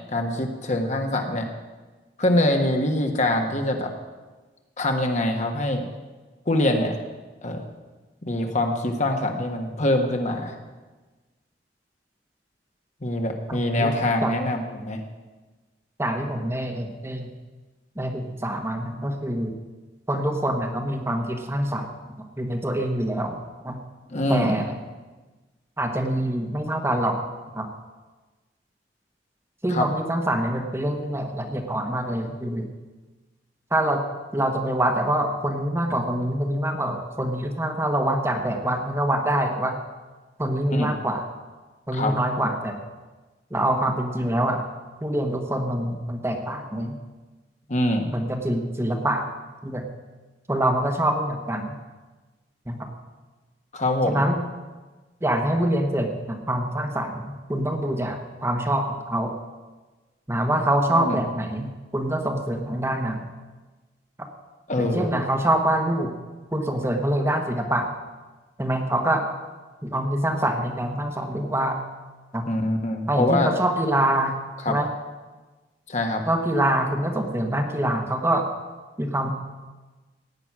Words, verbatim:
การคิดเชิงสร้างสรรค์เนี่ยเพื่อนเนยมีวิธีการที่จะแบบทำยังไงครับให้ผู้เรียนเนี่ยเออมีความคิดสร้างสรรค์ที่มันเพิ่มขึ้นมามีแบบมีแนวทางแนะนำไหมจากที่ผมได้ได้ได้ศึกษามาก็คือคนทุกคนเนี่ยต้องมีความคิดสร้างสรรค์อยู่ในตัวเองอยู่แล้วนะแต่อาจจะมีไม่เท่ากันหรอกครับที่ความคิดสร้างสรรค์เนี่ยมันเป็นเรื่องที่ละเอียดอ่อนมากเลยคือถ้าเราเราจะไปวัดแต่ว่าคนนี้มากกว่าคนนี้คนนี้มากกว่าคนนี้ถ้าถ้าเราวัดจากแบบวัดมันก็วัดได้ว่าคนนี้มีมากกว่าคนนี้น้อยกว่าแต่เราเอาความเป็นจริงแล้วอ่ะผู้เรียนทุกคนมันมันแตกต่างกันเหมือนกับศิลปะที่แบบคนเรามันก็ชอบไม่เหมือนกันนะครับฉะนั้นอยากให้ผู้เรียนเกิดความสร้างสรรค์คุณต้องดูจากความชอบของเขานะว่าเขาชอบแบบไหนคุณก็ส่งเสริมทางด้านนั้นอย่างเช่นนะเขาชอบวาดรูปคุณส่งเสริมเขาเลยด้านศิลปะใช่ไหมเขาก็มีความคิดสร้างสรรค์ในการสร้างสรรค์รูปวาดครับเพราะว่าเขาชอบกีฬาใช่ไหมใช่ครับชอบกีฬาคุณก็ส่งเสริมด้านกีฬาเขาก็มีความ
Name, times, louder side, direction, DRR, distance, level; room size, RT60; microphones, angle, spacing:
voice 1, 0.1-1.5 2.2-3.9 4.8-5.8 6.5-7.0 7.4-7.6 8.2-10.5 13.0-15.0 24.1-24.6 29.7-29.9 40.7-40.9 41.9-42.1 47.7-48.1 53.7-54.3 61.0-61.2 64.7-65.1 72.5-73.5 74.6-74.8 75.9-76.2, left 1 dB, 40° left, 3 dB, 1.5 m, -24 dB
voice 2, 13.5-13.9 14.2-14.3 16.0-17.3 17.9-19.5 20.1-21.9 22.4-23.4 23.6-23.8 24.3-24.8 25.8-27.2 27.5-27.7 29.6-32.7 33.7-34.0 34.3-39.8 40.4-41.2 41.9-42.8 43.5-44.6 45.0-46.9 48.1-49.3 49.6-49.8 50.5-51.7 52.7-52.9 54.1-54.4 55.2-59.3 60.3-63.3 64.8-66.1 66.5-68.0 68.6-69.2 69.8-71.8 72.3-72.4 73.1-74.4 74.7-74.9 76.3-78.5 79.0-79.3, right 1 dB, 15° right, 3 dB, 1.2 m, -25 dB
16.5 x 9.2 x 6.2 m, 1.3 s
head